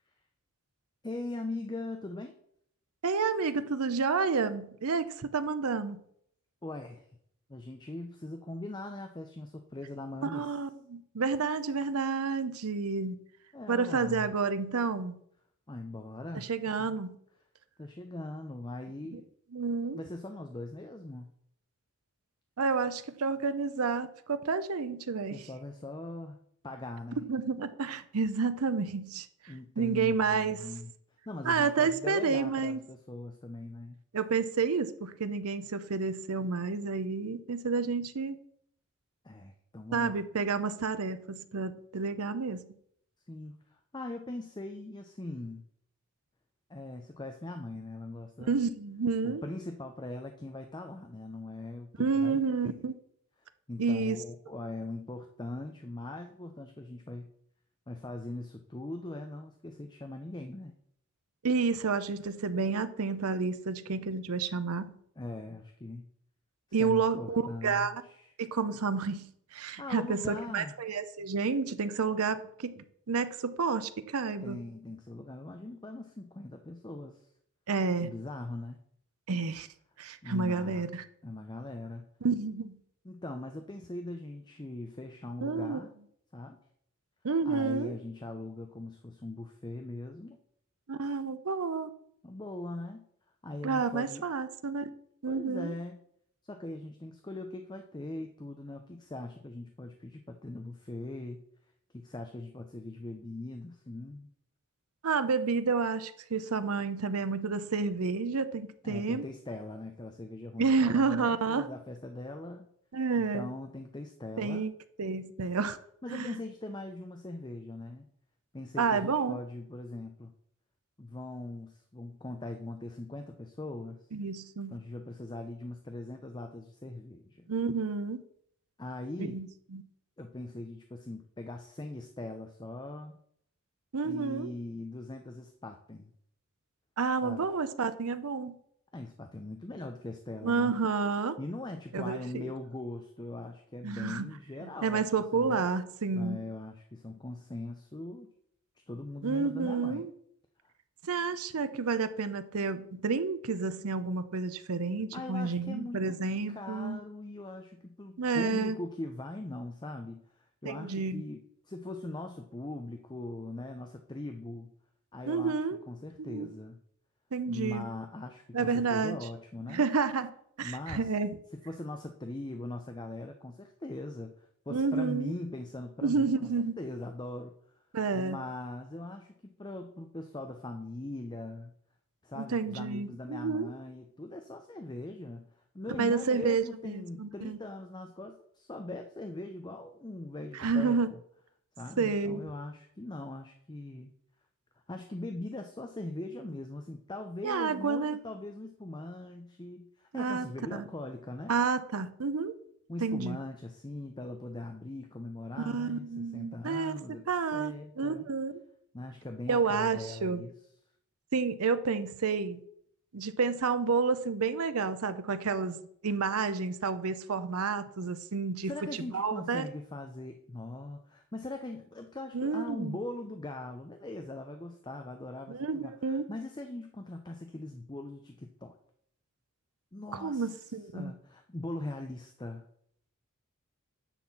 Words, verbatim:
Ei, amiga, tudo bem? Ei, amiga, tudo jóia? E aí, o que você tá mandando? Ué, a gente precisa combinar, né? A festinha surpresa da Mandes. Ah, verdade, verdade. É, Bora fazer uai. agora, então? Vai Tá embora. chegando. Tá chegando. Aí vai Hum. ser só nós dois mesmo? Ah, eu acho que pra organizar ficou pra gente, O velho. pessoal vai só pagar, né? Exatamente. Ninguém Entendi. mais. Não, mas a Ah, eu gente até pode esperei, delegar para as mas pessoas também, né? eu pensei isso, porque ninguém se ofereceu mais. Aí pensei da gente, É, então vamos sabe, lá. pegar umas tarefas pra delegar mesmo. Sim. Ah, eu pensei assim. É, você conhece minha mãe, né? Ela gosta. O Uhum. principal para ela é quem vai estar lá, né? Não é o que que vai ter. Uhum. Isso. Então, é, o importante, o mais importante que a gente vai, vai fazer nisso tudo é não esquecer de chamar ninguém, né? E isso, eu acho que a gente tem que ser bem atento à lista de quem que a gente vai chamar. É, acho que isso E é o, muito lo- o importante. lugar, e como sua mãe Ah, é o a pessoa que mais lugar conhece gente, tem que ser um lugar que, né, que suporte, que caiba. tem, tem que ser o lugar. Eu imagino que vai umas cinquenta pessoas. É É, bizarro, né? é, é uma Mas galera. é uma galera. Então, mas eu pensei da gente fechar um lugar, Hum, sabe? Aí a uhum. gente aluga como se fosse um buffet mesmo. Ah, boa. Uma boa, né? Aí a gente Ah, mais pode. fácil, né? Pois Uhum. é. Só que aí a gente tem que escolher o que que vai ter e tudo, né? O que que você acha que a gente pode pedir para ter no buffet? O que que você acha que a gente pode servir de bebida, assim? Ah, bebida, eu acho que sua mãe também é muito da cerveja, tem que É, tem que ter ter. Stella, né? Aquela cerveja ruim que ela gosta, mas a festa é dela, É, então tem que ter Stella. tem que ter, Estel. Mas eu pensei de ter mais de uma cerveja, né? Pensei que Ah, a é gente bom? pode, por exemplo, vão, vão contar aí que vão ter cinquenta pessoas, Isso. então a gente vai precisar ali de umas trezentas latas de cerveja. Uhum. Aí Isso. eu pensei de, tipo assim, pegar cem Stella só Uhum. e duzentas Spaten, Ah, uma sabe? boa, Spaten é bom. A Spaten é muito melhor do que a Stella, né? E Aham. não é tipo, Eu ah, é o meu prefiro. gosto, eu acho que é bem É geral, mais tipo assim, popular, sim. é, eu acho que isso é um consenso de todo mundo, menos da minha mãe. Uhum. Você acha que vale a pena ter drinks, assim, alguma coisa diferente, Ah, eu com acho que é gin, por muito exemplo? caro e eu acho que pro É, público que vai, não, sabe? Eu acho entendi. que se fosse o nosso público, né, nossa tribo, aí eu acho que Uhum. com certeza. Entendi. Mas acho que É com certeza é verdade. ótimo, né? Mas É. se fosse nossa tribo, nossa galera, com certeza. Fosse para Uhum. mim, pensando para mim, com certeza, adoro. É, Mas eu acho que para o pessoal da família, sabe, para os amigos entendi. da minha Uhum. mãe, tudo é só cerveja. Meu Mas a irmão mesmo cerveja tem mesmo, né? trinta anos nas costas, só bebe cerveja igual um velho de boteco, sabe? Então eu Sei. acho que não, acho que acho que bebida é só cerveja mesmo, assim, E talvez água, muito, né? talvez um espumante. É, falando assim, Ah, bebida tá. alcoólica, né? Ah, tá. Uhum. Um Entendi. espumante assim, para ela poder abrir, comemorar, Ah, né? sessenta é, anos, se pá. etcétera. Uhum. Né? Acho que é bem a Eu cara dela acho. isso. Sim, eu pensei de pensar um bolo assim bem legal, sabe? Com aquelas imagens, talvez formatos assim de Será que a gente futebol, né? consegue fazer? Não. Mas será que a gente... é porque eu acho que. Ah, um Hum, bolo do galo. Beleza, ela vai gostar, vai adorar, vai ser legal. uhum. Mas e se a gente contratasse aqueles bolos do TikTok? Como assim? Nossa! Bolo realista.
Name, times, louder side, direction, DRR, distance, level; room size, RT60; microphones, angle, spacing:
voice 1, 1.0-2.3 6.6-7.1 7.5-10.5 13.5-14.3 15.7-16.5 16.8-17.0 17.8-19.3 19.9-21.3 25.3-26.4 26.6-27.2 29.5-30.9 31.3-34.0 39.2-40.2 43.3-45.7 46.7-48.6 49.2-52.8 53.7-57.3 57.9-60.7 65.2-66.1 66.7-68.3 69.8-70.7 74.4-77.3 78.0-78.8 80.2-80.9 81.2-82.1 83.0-85.9 86.3-86.6 87.5-90.4 92.2-93.0 93.4-94.3 95.3-96.0 96.5-101.4 101.9-104.3 108.8-112.7 113.2-114.7 116.0-118.1 118.5-120.3 121.0-124.0 124.7-127.4 128.8-129.4 130.2-133.1 134.0-136.1 137.2-137.5 138.9-140.8 141.4-145.6 146.1-148.3 148.8-150.1 155.1-156.1 156.5-164.7 165.1-166.8 167.5-169.8 170.6-171.1 171.6-176.5 176.8-177.5 178.1-181.7 182.2-191.2 191.8-194.1 194.9-201.6 202.9-207.3 207.5-208.2 208.9-210.5 218.6-228.8 229.9-232.7, left 2 dB, 20° left, 6 dB, 0.6 m, -41 dB
voice 2, 3.0-6.0 10.2-13.2 13.7-15.2 16.3-17.2 19.5-20.0 22.6-25.4 27.3-29.3 29.8-30.6 31.4-32.8 34.1-38.4 39.9-42.7 48.5-49.4 52.0-52.9 53.8-54.2 61.4-65.0 66.7-68.0 68.4-74.6 77.7-78.1 79.3-79.7 80.0-81.0 82.2-82.8 85.4-85.8 87.2-87.9 90.9-91.9 93.6-94.9 95.2-95.7 105.0-109.3 110.6-111.7 112.9-113.5 114.4-114.7 115.0-115.8 116.1-116.4 118.8-119.4 124.1-124.8 127.5-128.2 129.2-129.8 133.9-134.5 137.0-138.6 140.4-141.4 141.9-142.5 143.8-144.3 144.6-146.4 149.2-150.1 151.1-157.0 158.2-158.8 160.6-161.2 165.3-165.8 166.2-166.5 167.3-167.8 168.5-169.2 169.7-170.3 170.6-171.3 174.7-175.3 176.0-176.8 177.9-178.4 182.4-183.7 186.0-187.6 190.6-191.1 192.0-192.5 197.4-198.2 200.1-200.8 201.5-202.5 203.0-203.4 205.7-207.0 207.3-208.6 209.5-210.4 211.3-212.6 213.1-215.8 216.0-218.7 219.1-219.7 222.3-223.0 225.5-226.3 230.1-231.1, right 4 dB, 80° right, 13 dB, 0.7 m, -30 dB
10.0 x 4.3 x 7.1 m, 0.68 s
head